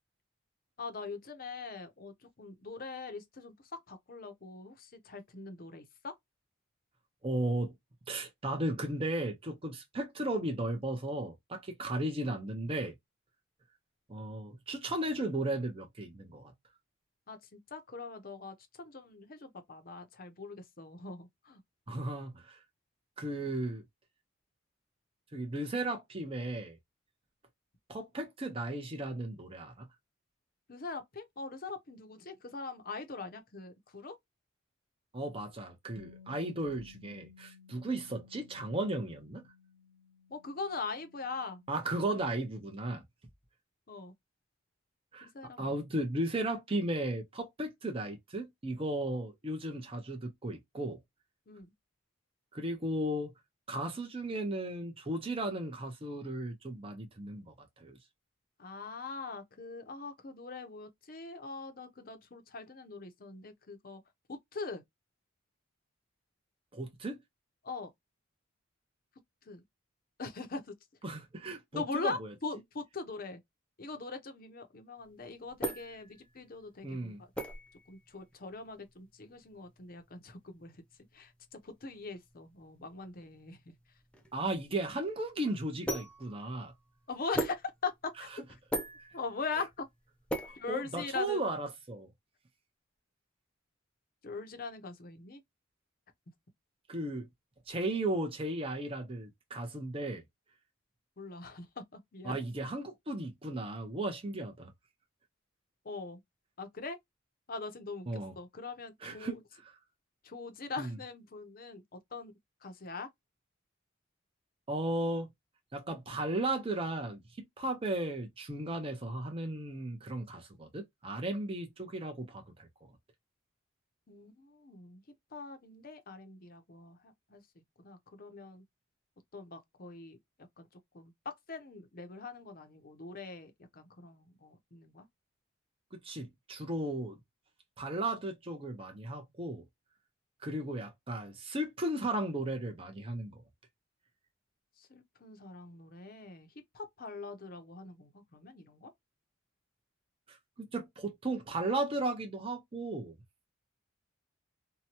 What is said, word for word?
아, 나 요즘에 어, 조금 노래 리스트 좀 싹 바꾸려고 혹시 잘 듣는 노래 있어? 어, 나는 근데 조금 스펙트럼이 넓어서 딱히 가리진 않는데, 어, 추천해줄 노래는 몇 개 있는 것 같아. 아, 진짜? 그러면 너가 추천 좀 해줘 봐봐. 나 잘 모르겠어. 그, 저기, 르세라핌의 퍼펙트 나잇이라는 노래 알아? 르세라핌? 어, 르세라핌 누구지? 그 사람 아이돌 아니야? 그 그룹? 어, 맞아. 그 아이돌 중에 누구 있었지? 장원영이었나? 어, 그거는 아이브야. 아, 그건 아이브구나. 어, 아, 르세라핌. 아무튼, 르세라핌의 퍼펙트 나이트? 이거 요즘 자주 듣고 있고, 음. 그리고 가수 중에는 조지라는 가수를 좀 많이 듣는 것 같아요, 요즘. 아, 그, 아, 그 노래 뭐였지? 아, 나 그, 나 주로 잘 듣는 노래 있었는데, 그거, 보트! 보트? 어, 보트. 너 몰라? 보트가 보, 뭐였지? 보트 노래. 이거 노래 좀 유명, 유명한데 이거 되게 뮤직비디오도 되게 음, 뭔가 딱 조금 조, 저렴하게 좀 찍으신 것 같은데 약간 조금 뭐라 해야 되지? 진짜 보트 위에 있어. 어, 망만대. 아, 이게 한국인 조지가 있구나. 아 뭐야? 어 뭐야? 어, 나 처음 졸지라는 알았어. 졸지라는 가수가 있니? 그, 제이오 제이아이라는 가수인데, 몰라. 아, 미안. 이게 한국 분이 있구나. 우와, 신기하다. 어. 아 그래? 아 나 지금 너무 어, 웃겼어. 그러면 조 음. 조지라는 분은 어떤 가수야? 어, 약간 발라드랑 힙합의 중간에서 하는 그런 가수거든? 알앤비 쪽이라고 봐도 될 것 같아. 음, 힙합인데 알앤비라고 할 수 있구나. 그러면 어떤 막 거의 약간 조금 빡센 랩을 하는 건 아니고 노래 약간 그런 거 있는 거야? 그치. 주로 발라드 쪽을 많이 하고, 그리고 약간 슬픈 사랑 노래를 많이 하는 것 같아. 슬픈 사랑 노래, 힙합 발라드라고 하는 건가? 그러면 이런 거? 근데 보통 발라드라기도 하고,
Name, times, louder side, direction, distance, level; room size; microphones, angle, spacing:
voice 1, 0.8-6.1 17.3-21.6 30.7-34.2 40.3-42.0 43.9-44.1 45.2-45.6 51.5-51.7 58.6-64.0 64.3-64.8 67.6-67.9 69.4-69.6 70.2-70.8 71.7-73.4 73.8-77.3 77.9-80.8 81.1-81.3 81.6-83.7 87.1-88.3 89.1-89.9 90.6-91.4 94.2-95.4 101.2-102.3 105.8-106.2 106.6-107.0 107.5-109.4 110.2-112.3 112.6-113.1 124.1-125.0 125.3-127.4 127.8-128.6 129.3-130.7 130.9-135.1 144.8-148.9, left 4 dB, 45° left, 0.6 m, -42 dB
voice 2, 7.2-7.7 8.1-12.9 14.1-16.5 21.9-22.6 23.2-23.8 25.3-26.8 27.9-29.9 35.1-39.4 41.7-43.0 45.1-45.3 45.6-51.0 52.5-53.3 53.7-58.0 66.7-67.2 71.0-72.1 76.8-77.2 84.3-86.7 90.5-92.1 96.9-97.3 97.7-100.2 102.2-104.7 108.1-108.3 109.0-109.4 110.8-110.9 114.7-115.3 115.7-117.2 117.6-122.7 135.9-137.2 137.8-139.6 140.4-143.4 150.3-153.1, right 1 dB, 30° right, 0.7 m, -35 dB
Bass guitar, 36.0-42.2, left 5 dB, 80° right, 0.8 m, -58 dB
sound 1, 75.0-91.4, right 1 dB, 5° left, 0.4 m, -42 dB
2.8 x 2.2 x 2.8 m
head